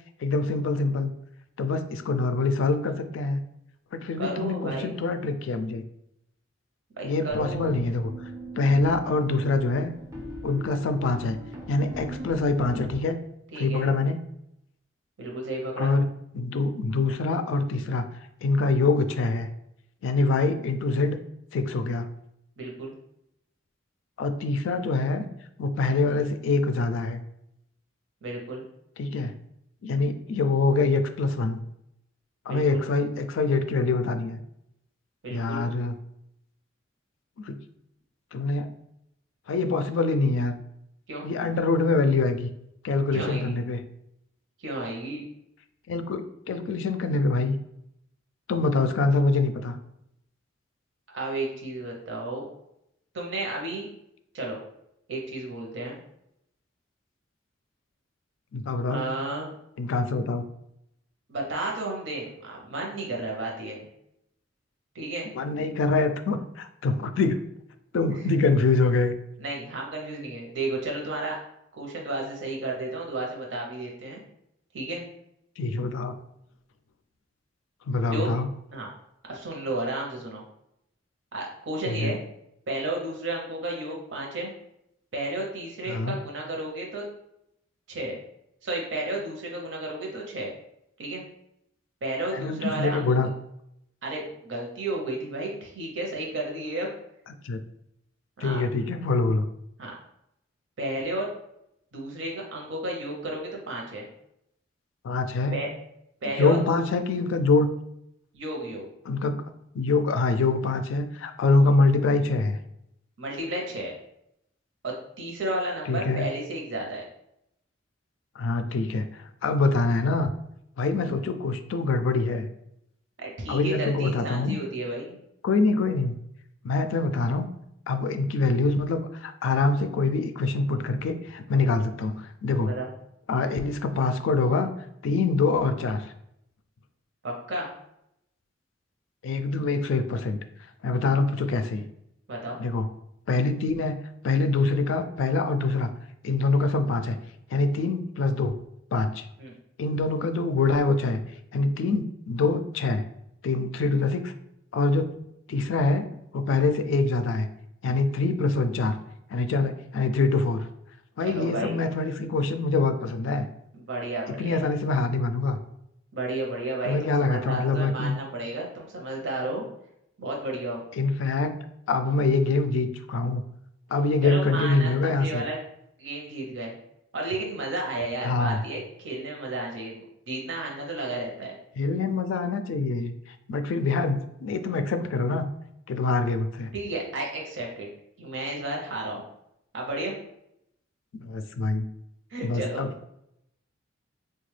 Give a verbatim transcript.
एकदम simple simple, तो बस इसको नॉर्मली सॉल्व कर सकते हैं। बट फिर भी तुमने क्वेश्चन थोड़ा ट्रिक किया मुझे, ये पॉसिबल नहीं है। देखो पहला और दूसरा जो है उनका सम पाँच है, यानी एक्स प्लस वाई पाँच है, ठीक है, सही पकड़ा मैंने, बिल्कुल सही पकड़ा। और दू, दूसरा और तीसरा इनका योग छः है, यानी वाई इंटू जेड सिक्स हो गया, बिल्कुल। और तीसरा जो है वो पहले वाले से एक ज़्यादा है, बिल्कुल, ठीक है, यानी ये वो हो गया एक्स प्लस वन। हमें x Y x Y Z की वैल्यू बतानी है यार। तुमने भाई ये पॉसिबल ही नहीं है यार, क्यों? ये अंडर रूट में वैल्यू आएगी कैलकुलेशन करने पे। क्यों आएगी? कैलकु कैलकुलेशन करने पे भाई। तुम बताओ इसका आंसर, मुझे नहीं पता। अब एक चीज बताओ, तुमने अभी, चलो एक चीज बोलते हैं, बताओ बताओ इनका आंसर बताओ। बता तो हम दे, मन नहीं कर रहा है, बात ये, ठीक है, मन नहीं कर रहा है तो तुम खुद ही तुम खुद ही कंफ्यूज हो गए। नहीं हम कंफ्यूज नहीं है, देखो चलो तुम्हारा क्वेश्चन दोबारा से सही कर देता हूँ, दोबारा से बता भी देते हैं, ठीक है, ठीक है, बताओ बताओ बताओ। हाँ अब सुन लो, आराम से सुनो। क्वेश्चन ये है, पहले और दूसरे अंकों का योग पाँच है, पहले और तीसरे हाँ। का गुना करोगे तो छः, सॉरी पहले और दूसरे का गुना करोगे तो छः, ठीक है, पहले और दूसरे वाले अंकों का, अरे गलती हो गई थी भाई, ठीक है सही कर दिए अब। अच्छा ठीक है ठीक है, बोलो बोलो। हाँ पहले और दूसरे का अंकों का योग करोगे तो पाँच है, पाँच है, पहले योग पाँच है कि उनका जोड़, योग योग उनका योग, हाँ योग पाँच है और उनका मल्टीप्लाई छः है, मल्टीप्लाई छः है, और तीसरा वाला नंबर पहले से एक ज्यादा है। हाँ ठीक है, अब बताना है ना भाई, मैं सोचू कुछ तो गड़बड़ी है। ठीक है, गलती इंसान से होती है भाई। कोई नहीं कोई नहीं, मैं तुम्हें बता रहा हूँ। अब इनकी वैल्यूज मतलब आराम से कोई भी इक्वेशन पुट करके मैं निकाल सकता हूँ। देखो आ, इसका पासवर्ड होगा तीन दो और चार, पक्का एकदम एक सौ एक परसेंट। मैं बता रहा हूँ, पूछो कैसे, बताओ। देखो पहले तीन है, पहले दूसरे का, पहला और दूसरा इन दोनों का सब पाँच है, यानी तीन प्लस दो पाँच, इन दोनों का जो गुणा है वो छः, यानी तीन दो छः, तीन थ्री टू द सिक्स, और जो तीसरा है वो पहले से एक ज़्यादा है, यानी थ्री प्लस वन चार, यानी चार, यानी थ्री टू फोर। भाई ये सब मैथमेटिक्स के क्वेश्चन मुझे बहुत पसंद है, बढ़िया, इतनी आसानी से मैं हार नहीं मानूंगा। बढ़िया बढ़िया भाई, क्या लगा था, मतलब मानना पड़ेगा, तुम समझदार हो, बहुत बढ़िया हो। इनफैक्ट अब मैं ये गेम जीत चुका हूँ, अब ये गेम कंटिन्यू नहीं होगा यहाँ से। गेम जीत गए, और लेकिन मजा आया यार। हाँ। बात ये खेलने में मजा आना चाहिए, जीतना हारना तो लगा रहता है, खेलने में मजा आना चाहिए, बट फिर बिहार नहीं, तुम एक्सेप्ट करो ना कि तुम हार गए मुझसे। ठीक है, आई एक्सेप्ट इट कि मैं इस बार हारा हूँ। अब बढ़िया, बस भाई बस अब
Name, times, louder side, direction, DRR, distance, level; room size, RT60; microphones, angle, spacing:
voice 1, 0.2-1.1 1.6-3.4 3.9-5.8 7.0-8.1 8.6-9.9 10.4-11.4 11.7-13.2 13.6-14.2 15.8-16.1 16.3-18.0 18.4-19.5 20.0-21.2 21.5-22.1 24.2-25.3 25.6-27.2 29.0-29.3 29.8-31.6 32.5-34.4 35.3-35.9 37.4-37.6 38.3-38.7 39.5-40.6 41.2-42.5 42.8-43.8 45.9-47.6 48.5-49.8 58.5-59.0 59.8-60.4 65.3-67.4 67.9-69.1 75.6-76.1 77.9-78.5 81.9-82.1 85.9-86.2 92.3-93.3 97.4-97.6 98.4-99.5 105.0-105.6 106.4-107.7 109.1-109.4 109.7-112.6 115.9-116.2 118.4-120.3 120.8-122.5 123.5-124.6 125.4-126.1 126.6-127.5 127.9-132.7 133.3-134.7 135.0-136.1 139.2-140.4 140.8-141.8 142.6-142.9 143.3-145.9 146.2-147.2 147.5-148.5 148.9-149.2 149.8-151.2 151.5-153.1 153.4-154.3 154.7-155.1 155.5-156.1 156.3-157.5 157.8-159.0 159.3-160.7 161.2-163.5 164.4-165.6 166.8-168.2 171.0-171.6 171.9-173.4 173.9-175.4 178.2-178.6 181.8-183.1 183.5-185.5 185.9-186.7 191.3-191.9 192.4-192.9, left 3 dB, 85° left, 8 dB, 0.3 m, -25 dB
voice 2, 4.2-4.9 7.0-7.7 13.5-13.9 15.2-15.9 22.6-23.0 28.2-28.7 32.5-32.8 35.2-35.7 41.1-41.3 43.1-43.5 44.6-45.2 51.1-52.5 53.1-53.9 54.3-54.6 55.1-56.0 58.9-59.5 61.3-63.9 64.9-65.3 68.1-68.3 69.4-71.4 71.7-74.2 74.7-75.0 78.1-78.3 78.7-78.9 79.3-80.4 81.3-82.2 82.7-84.5 85.1-87.1 87.9-88.2 88.6-90.5 91.0-91.2 92.0-93.2 94.0-96.9 98.4-98.6 99.8-99.9 100.8-101.3 101.9-104.1 105.5-105.7 106.2-106.8 108.3-108.8 113.2-113.9 114.8-117.0 123.2-125.2 132.6-132.9 137.2-137.7 142.3-142.6 149.4-149.5 161.2-161.8 163.8-164.6 166.1-169.6 170.2-170.8 174.2-175.6 176.0-176.8 177.1-180.0 180.3-181.5 186.7-187.9 188.2-189.2 189.7-190.1 192.3-192.9, right 2 dB, 75° right, -1 dB, 0.7 m, -32 dB
sound 1, 7.3-12.9, right 1 dB, 15° right, 0.4 m, -39 dB
3.6 x 2.2 x 3.2 m, 0.77 s
head